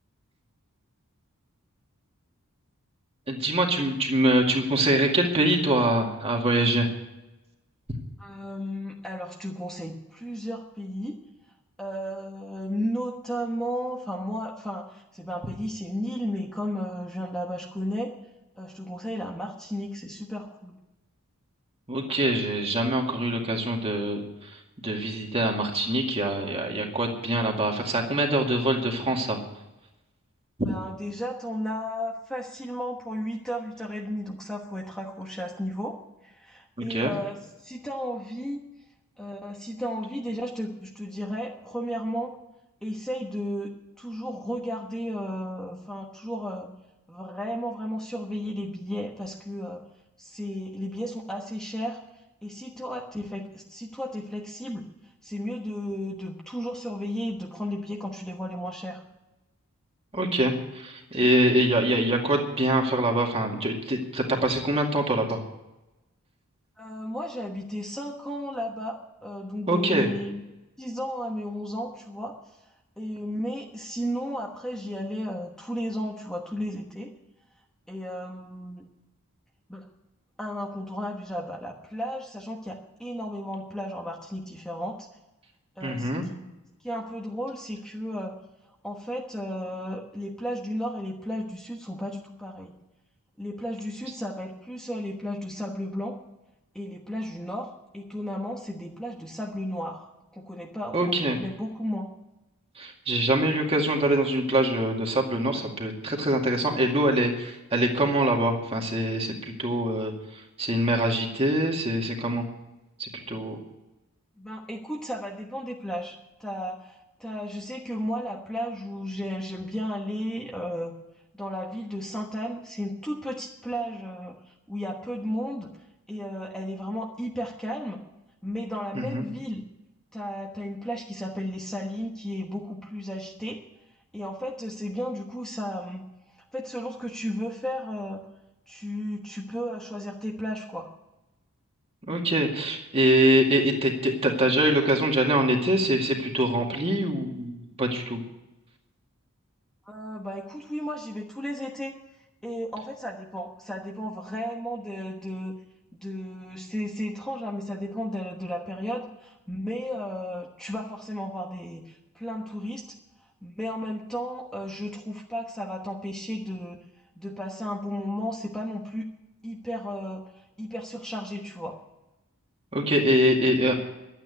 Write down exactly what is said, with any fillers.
Dis-moi, tu, tu me, tu me conseillerais quel pays, toi, à, à voyager? Hem, alors je te conseille plusieurs pays, heu, notamment enfin moi enfin c'est pas un pays, c'est une île, mais comme, heu, je viens de là-bas, je connais, heu, je te conseille la Martinique, c'est super cool. Ok, j'ai jamais encore eu l'occasion de, de visiter la Martinique. Il y a, il y a- il y a quoi de bien là-bas à faire? C'est à combien d'heures de vol de France, ça? Ben, déjà, t'en as facilement pour huit heures, huit heures et demie, donc ça, faut être accroché à ce niveau. Ok. Et euh, si t'as envie, euh, si t'as envie, déjà, je te, je te dirais, premièrement, essaye de toujours regarder, euh, enfin, toujours euh, vraiment, vraiment surveiller les billets parce que euh, c'est, les billets sont assez chers. Et si toi, t'es, flex- si toi, t'es flexible, c'est mieux de, de toujours surveiller et de prendre les billets quand tu les vois les moins chers. Ok. Et il y a, y a- y a quoi de bien à faire là-bas? Enfin, tu- t'es- t'as t'as passé combien de temps, toi, là-bas? Euh, moi, j'ai habité cinq ans là-bas, euh, donc de Ok. mes six ans à mes onze ans, tu vois. Et, mais sinon, après, j'y allais euh, tous les ans, tu vois, tous les étés. Et euh, bah, un incontournable, déjà, bah, la plage, sachant qu'il y a énormément de plages en Martinique différentes. Euh, ce qui, Mhm. ce qui est un peu drôle, c'est que, euh, en fait, euh, les plages du nord et les plages du sud sont pas du tout pareilles. Les plages du sud, ça va être plus euh, les plages de sable blanc. Et les plages du nord, étonnamment, c'est des plages de sable noir, qu'on connaît pas, Ok. qu'on connaît beaucoup moins. J'ai jamais eu l'occasion d'aller dans une plage de, de sable. Non, ça peut être très très intéressant. Et l'eau, elle est, elle est comment là-bas? Enfin, c'est, c'est plutôt, euh, c'est une mer agitée. C'est, c'est comment? C'est plutôt. Ben, écoute, ça va dépendre des plages. T'as, t'as, je sais que moi, la plage où j'ai- j'aime bien aller, euh, dans la ville de Sainte-Anne, c'est une toute petite plage, euh, où il y a peu de monde et euh, elle est vraiment hyper calme. Mais dans la même Mhm. ville, t'as, t'as une plage qui s'appelle les Salines, qui est beaucoup plus agitée. Et en fait, c'est bien, du coup, ça, hum, en fait, selon ce que tu veux faire, euh, tu, tu peux euh, choisir tes plages, quoi. Ok. Et, et, et t'es- t'es- t'as t'as déjà eu l'occasion d'y aller en été? C'est, c'est plutôt rempli ou pas du tout? Euh, bah écoute, oui, moi j'y vais tous les étés. Et en fait, ça dépend. Ça dépend vraiment de, de, de... C'est, c'est étrange, hein, mais ça dépend de, de la période. Mais euh, tu vas forcément voir des, plein de touristes. Mais en même temps, euh, je trouve pas que ça va t'empêcher de, de passer un bon moment. C'est pas non plus hyper, euh, hyper surchargé, tu vois. Ok. Et, et,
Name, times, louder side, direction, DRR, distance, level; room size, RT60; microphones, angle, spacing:
voice 1, 3.3-6.9 21.9-29.4 30.6-30.7 36.8-37.1 60.1-65.4 69.7-70.1 85.8-86.3 100.9-101.4 102.8-112.5 113.0-113.6 128.9-129.3 142.1-148.2 172.7-173.7, right 1 dB, 25° right, 1 dB, 2.2 m, -24 dB
voice 2, 8.2-11.2 11.8-18.1 18.6-20.7 30.7-38.6 39.2-42.3 42.8-43.7 44.0-46.7 47.1-49.8 50.2-52.0 52.4-59.0 66.8-70.4 70.8-72.4 73.0-77.1 77.9-78.9 79.7-79.8 80.4-85.1 85.8-86.3 86.8-88.3 88.8-92.7 93.4-96.2 96.7-102.1 114.4-120.9 121.3-125.7 126.1-128.0 128.4-129.6 130.1-133.6 134.1-136.0 136.4-138.2 138.7-140.9 149.8-151.9 152.4-155.5 156.0-163.0 163.4-166.8 167.2-169.0 169.4-171.8, equal, 5° left, -1 dB, 1.2 m, -34 dB
12.0 x 9.2 x 9.2 m, 0.97 s
head